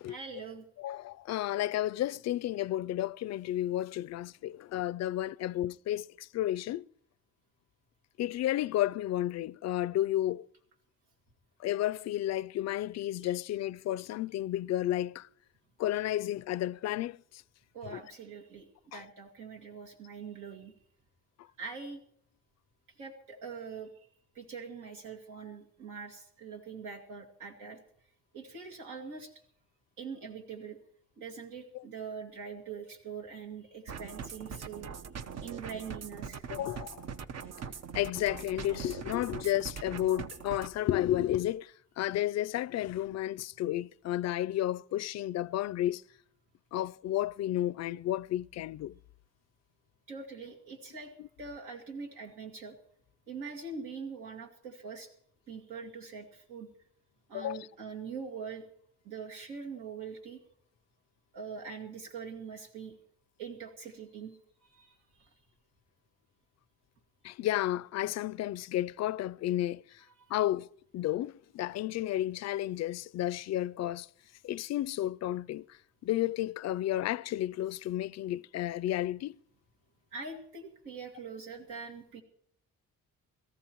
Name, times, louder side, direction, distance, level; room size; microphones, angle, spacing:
voice 1, 0.1-0.6 13.2-13.4 17.7-20.7 21.6-22.0 23.0-24.1 24.3-27.8 28.3-29.3 30.0-30.8 31.2-34.9 35.4-36.4 50.1-51.1 51.4-52.8 53.3-55.1 55.5-56.7 57.3-58.6 59.0-60.4 61.3-62.9 63.4-64.4 64.6-65.3 70.2-70.3 80.1-82.2, right 5 dB, 85° right, 2.3 m, -43 dB
voice 2, 0.8-6.8 8.2-10.5 11.6-15.3 15.8-17.4 17.9-18.0 18.9-19.0 31.7-31.8 36.5-37.1 37.9-46.0 46.7-49.0 51.2-51.3 57.3-57.7 67.2-69.8 70.3-70.7 70.9-74.1 74.4-75.6 76.0-79.4, left 13 dB, 60° left, 0.5 m, -32 dB
sound 1, 33.9-40.7, right 6 dB, 60° right, 0.9 m, -42 dB
22.5 x 14.0 x 3.1 m
cardioid pair, 90°, 30 cm